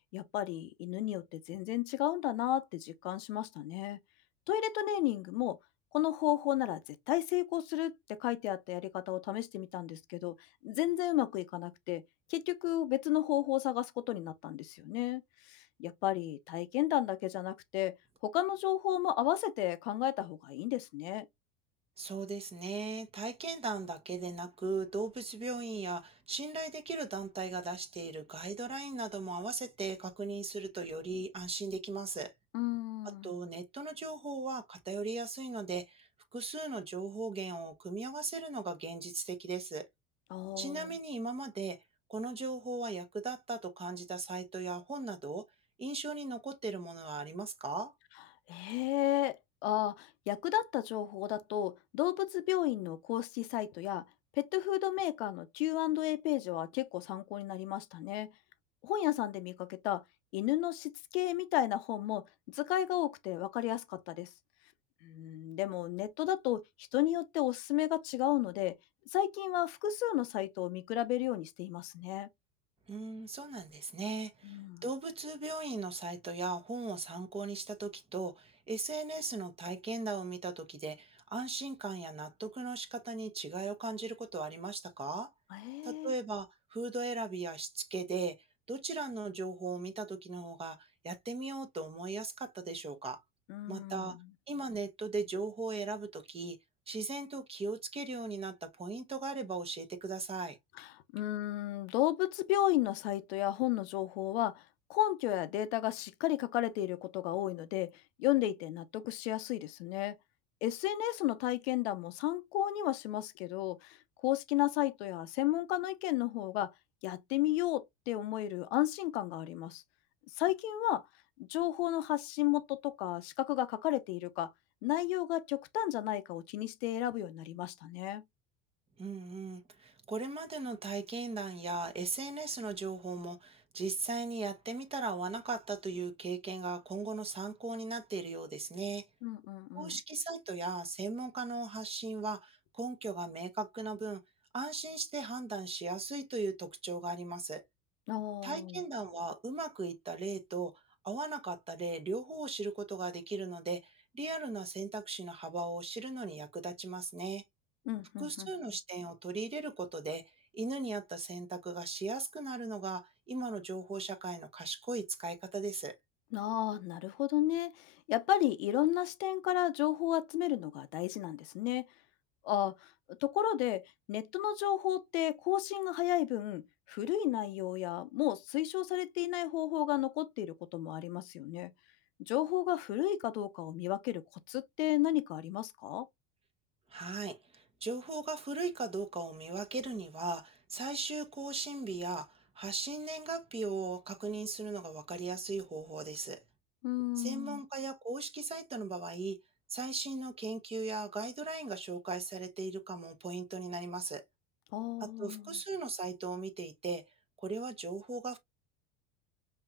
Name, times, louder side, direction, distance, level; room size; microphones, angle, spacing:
voice 1, 0.1-4.0 4.5-5.6 5.9-6.8 7.1-10.3 10.6-12.0 12.3-15.2 15.5-18.0 18.2-21.3 32.5-33.3 40.3-40.9 48.5-49.4 49.6-54.1 54.3-58.3 58.8-60.0 60.3-64.3 65.0-68.8 69.1-72.3 74.4-74.8 85.5-86.1 93.5-94.1 100.8-104.6 104.9-110.2 110.6-114.0 114.2-116.7 117.0-119.8 120.4-121.0 121.4-124.5 124.8-128.2 139.2-140.0 148.1-148.8 157.9-158.8 166.3-171.8 172.4-172.9 173.2-181.7 182.2-184.2 184.5-186.1 196.8-197.6 204.7-205.6, left 14 dB, 80° left, 0.8 m, -33 dB
voice 2, 22.0-32.3 33.0-39.8 40.6-41.8 42.1-45.4 45.8-47.9 72.9-85.3 85.8-88.4 88.7-93.2 93.7-94.2 94.5-96.6 96.9-100.6 129.0-139.0 139.7-144.2 144.5-147.6 148.4-150.7 151.0-157.4 158.2-160.2 160.5-165.9 186.9-196.4 197.2-199.4 199.7-204.2 205.0-207.1 207.4-208.4, right 3 dB, 20° right, 1.0 m, -38 dB
5.6 x 2.9 x 2.3 m
supercardioid pair, 125°, 31 cm